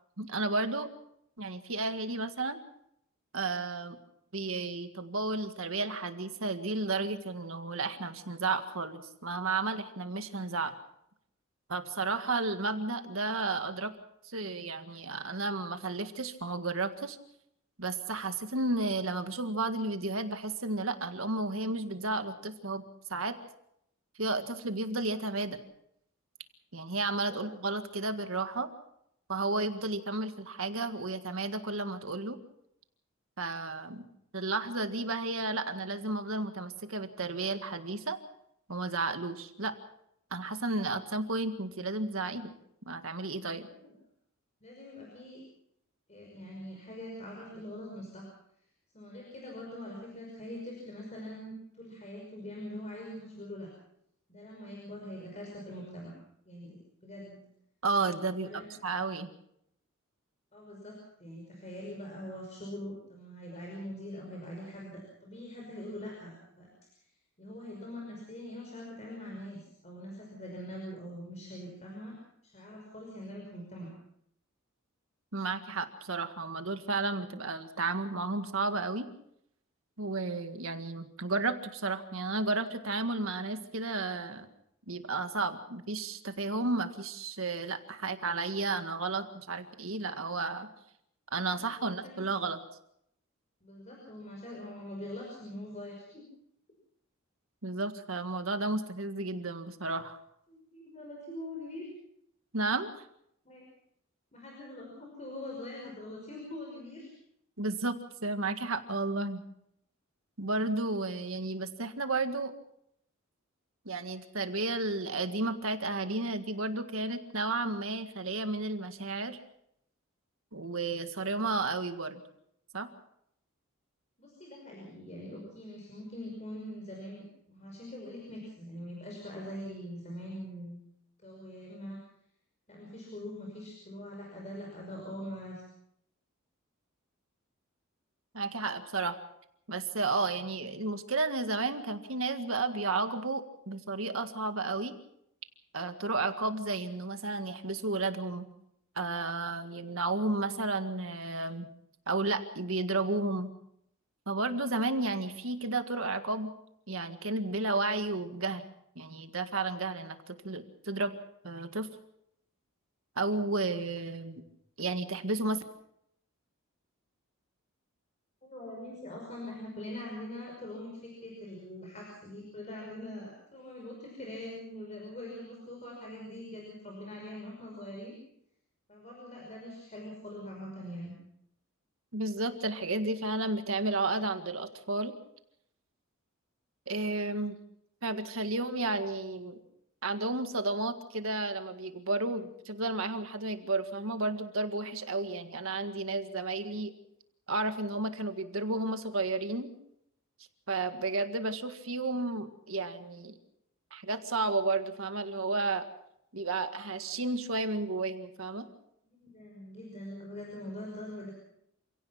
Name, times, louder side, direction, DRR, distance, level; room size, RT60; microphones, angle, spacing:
voice 1, 0.2-0.9 1.4-2.6 3.3-4.0 4.3-10.8 11.7-13.9 14.2-17.2 17.8-22.8 23.1-23.4 24.2-25.6 26.7-28.7 29.3-32.4 33.4-34.1 34.3-38.2 38.7-39.7 40.3-42.5 42.9-43.7 57.8-58.5 58.8-59.3 75.3-79.1 80.0-84.5 84.9-90.7 91.3-92.6 97.6-100.2 102.5-102.9 107.6-109.4 110.4-112.5 113.9-119.4 120.5-122.2 122.7-122.9 138.3-139.2 139.7-144.9 145.7-148.5 149.0-151.7 152.1-153.5 154.3-156.5 156.9-158.6 159.0-161.1 161.4-161.9 163.2-164.4 164.8-165.6 182.1-185.1 186.9-187.6 188.0-189.6 190.0-196.9 197.5-199.7 200.7-203.3 203.9-205.9 206.3-208.7, right 3 dB, 70° right, 8 dB, 1.8 m, -32 dB
voice 2, 27.1-27.4 43.7-43.9 44.6-45.4 46.1-48.3 48.9-53.7 54.3-56.1 56.4-57.4 58.3-58.7 60.5-67.1 67.4-72.2 72.4-73.9 91.5-92.2 93.6-96.2 100.5-101.9 103.5-103.6 104.3-107.1 124.2-130.8 131.2-132.0 132.7-135.6 168.4-178.1 178.9-181.1 209.0-211.3, left 1 dB, 35° left, -1 dB, 5.6 m, -43 dB
28.5 x 17.0 x 5.9 m, 0.74 s
head